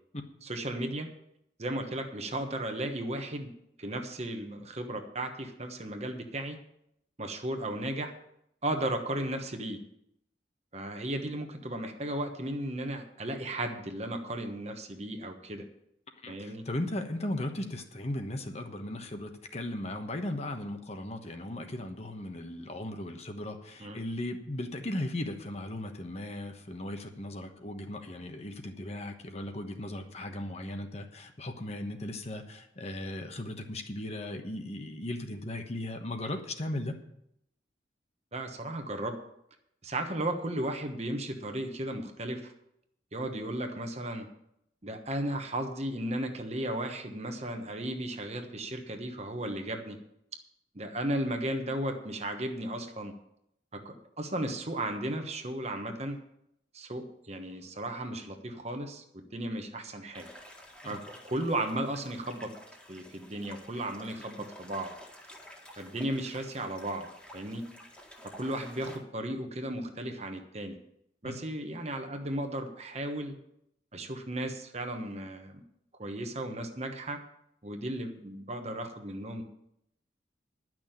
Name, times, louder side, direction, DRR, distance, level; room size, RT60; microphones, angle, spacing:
voice 1, 0.4-1.1 1.6-3.5 3.8-6.6 7.2-8.1 8.6-9.8 10.7-15.7 16.3-16.6 23.8-24.0 38.3-39.1 39.8-42.5 43.1-44.3 44.8-50.0 50.7-53.1 53.7-56.2 56.7-60.3 60.8-62.5 62.9-64.9 65.8-67.1 67.3-67.6 68.3-70.8 71.2-73.4 73.9-75.6 76.0-77.2 77.6-79.4, right 1 dB, 40° right, 5 dB, 1.2 m, -35 dB
voice 2, 16.2-37.0 60.9-61.0 71.2-71.4, left 1 dB, 35° left, 5 dB, 1.2 m, -37 dB
sound 1, 60.1-69.0, equal, 5° left, 1.8 m, -51 dB
11.0 x 6.2 x 9.0 m, 0.77 s
head